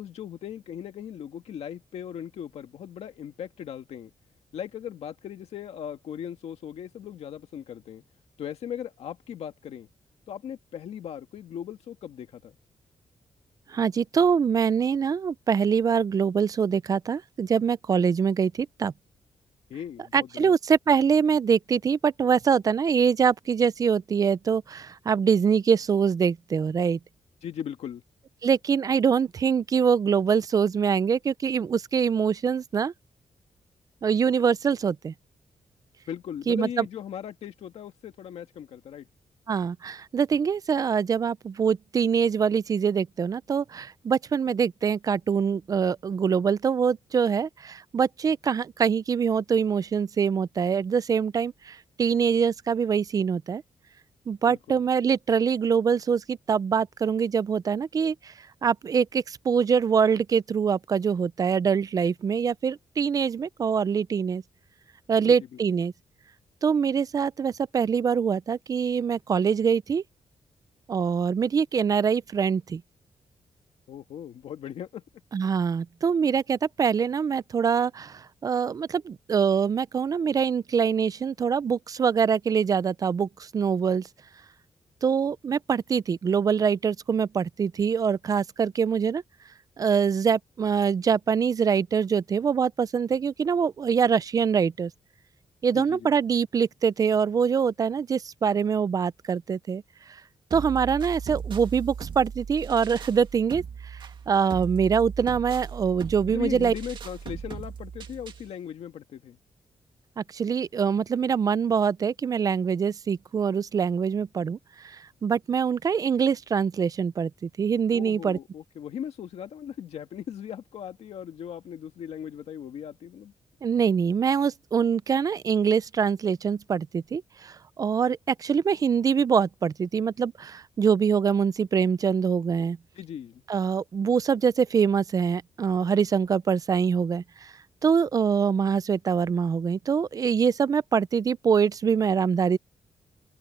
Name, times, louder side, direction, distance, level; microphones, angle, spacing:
voice 1, 0.0-4.1 4.5-8.0 8.4-9.9 10.3-12.5 19.7-20.1 20.4-20.5 27.4-28.0 36.1-39.1 54.5-54.8 65.2-65.3 73.9-75.0 95.7-96.1 106.3-109.4 117.9-123.3 133.0-133.4, left 9 dB, 80° left, 1.8 m, -38 dB
voice 2, 13.7-18.9 20.1-27.0 28.4-32.9 34.0-35.1 36.5-36.9 39.5-53.6 54.3-58.3 58.6-64.4 65.1-65.9 66.6-70.0 70.9-72.8 75.3-84.1 85.0-89.2 89.8-94.9 95.6-99.8 100.1-100.2 100.5-106.7 110.2-114.6 114.8-118.4 123.6-132.8 133.5-137.5 137.8-142.6, right 6 dB, 35° right, 0.4 m, -24 dB
sound 1, 100.5-108.5, right 6 dB, 50° right, 2.2 m, -38 dB
wide cardioid pair, 175°, 10 cm